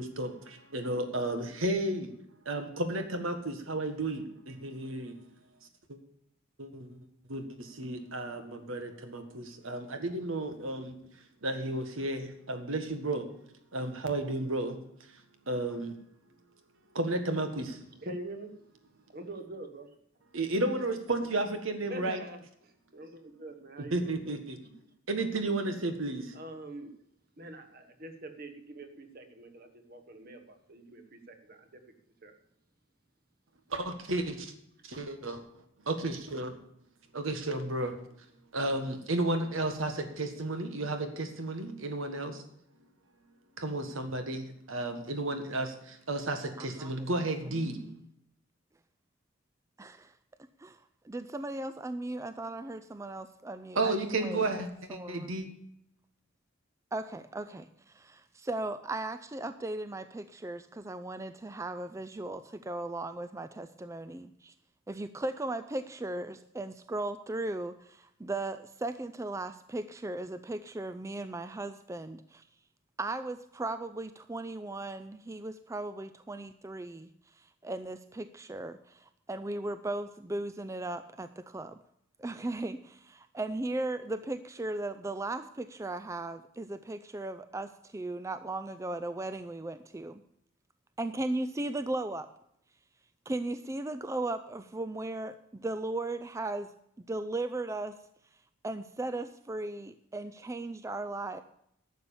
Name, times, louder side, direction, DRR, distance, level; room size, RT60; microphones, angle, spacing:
voice 1, 0.0-0.6 1.2-2.1 2.5-5.2 5.9-6.0 6.6-7.0 7.3-11.0 11.4-13.3 13.7-14.8 15.5-15.9 17.0-17.8 20.3-22.2 23.9-24.6 25.1-26.3 33.7-34.5 34.8-35.4 35.9-36.6 37.1-38.0 38.5-42.4 43.6-47.8 53.8-55.5, right 2 dB, 85° right, 8 dB, 1.6 m, -33 dB
voice 2, 17.9-18.5 19.1-19.9 21.9-24.4 24.6-24.7 26.3-26.9 27.4-32.3 34.9-35.0, right 1 dB, 45° right, 7 dB, 1.4 m, -45 dB
voice 3, 46.6-47.1 47.5-48.0 49.8-50.1 50.6-54.5 54.9-55.3 56.9-64.5 64.9-72.4 73.0-81.8 82.2-90.2 91.0-92.3 93.3-96.7 97.1-98.0 98.6-101.4, right 2 dB, 15° right, 11 dB, 0.4 m, -37 dB
12.0 x 7.1 x 7.0 m, 0.75 s
head